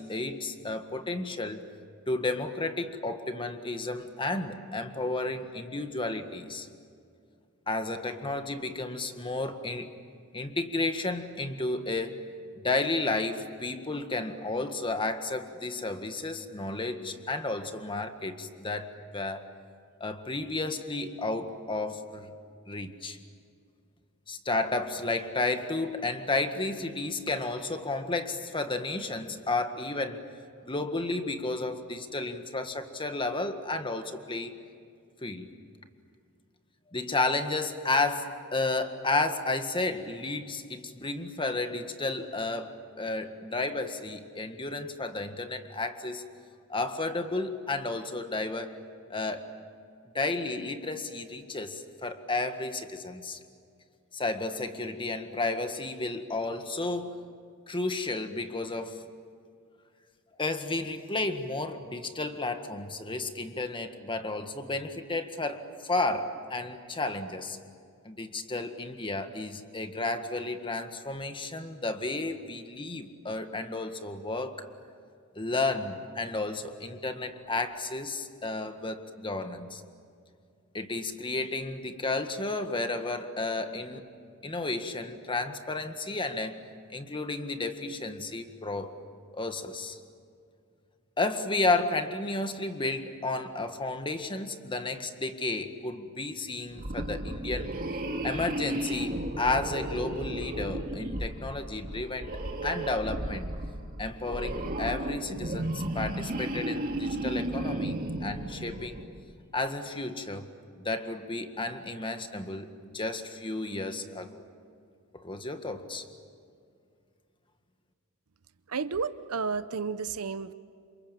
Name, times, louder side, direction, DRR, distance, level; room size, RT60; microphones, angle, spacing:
voice 1, 0.0-1.6 2.1-6.7 7.7-9.9 10.3-12.3 12.6-19.4 20.0-22.3 22.7-23.2 24.3-30.2 30.6-34.5 35.2-35.5 36.9-46.3 46.7-48.7 49.1-49.5 50.1-53.4 54.1-57.2 57.7-59.0 60.4-67.6 68.0-74.7 75.3-79.8 80.7-84.0 84.4-88.9 89.3-90.0 91.2-97.7 98.2-102.3 102.6-103.5 104.0-109.0 109.5-110.5 110.8-114.4 115.1-116.0, left 2 dB, 25° left, 7 dB, 1.7 m, -32 dB
sound 1, 96.7-109.2, right 1 dB, 40° right, 2.1 m, -34 dB
voice 2, 118.7-120.5, right 5 dB, 90° right, 12 dB, 0.8 m, -32 dB
29.0 x 27.0 x 7.6 m, 2.3 s
head